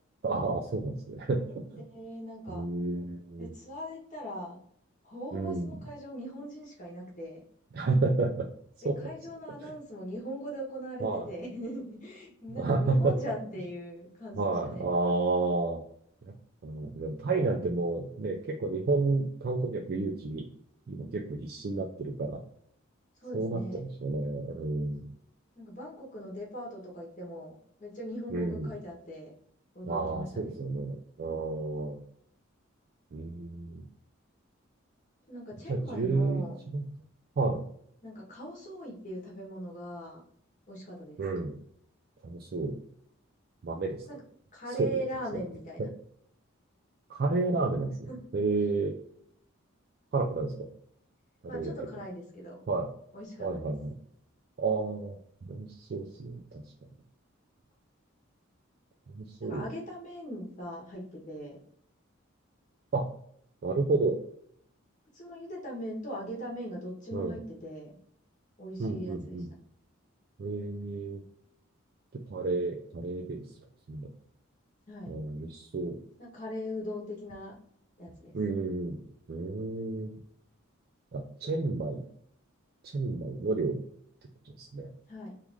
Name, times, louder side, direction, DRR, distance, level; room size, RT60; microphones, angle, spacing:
voice 1, 0.2-1.8 2.5-3.5 5.3-5.8 7.7-8.5 8.8-8.9 9.6-9.7 11.0-11.2 12.5-13.1 14.4-15.8 16.2-16.3 16.6-20.4 20.9-22.4 23.3-25.1 28.3-28.7 29.9-32.0 33.1-33.8 35.7-36.9 37.4-37.7 41.2-41.6 42.2-42.8 43.6-44.0 44.8-44.9 47.1-48.9 50.1-50.7 51.5-51.7 52.7-52.9 53.4-53.9 54.6-55.2 55.5-56.6 59.1-59.6 62.9-63.0 63.6-64.2 67.1-67.4 68.8-69.5 70.4-71.2 72.3-73.4 73.9-74.1 75.1-76.0 78.3-79.0 79.3-80.1 81.1-82.0 82.9-83.8 84.6-84.9, right 3 dB, 45° right, 1 dB, 0.3 m, -31 dB
voice 2, 1.9-2.6 3.4-4.6 5.0-7.4 8.8-14.9 23.2-23.8 25.5-27.5 27.8-29.3 29.7-30.6 35.3-36.6 38.0-40.2 40.7-41.2 44.1-44.2 44.5-45.9 48.1-48.2 51.5-52.6 53.1-53.7 59.4-61.6 65.1-67.9 68.6-69.5 74.9-75.2 76.2-77.6 78.0-78.4 85.1-85.3, equal, 35° left, -3 dB, 0.9 m, -40 dB
3.0 x 2.4 x 3.4 m, 0.66 s
head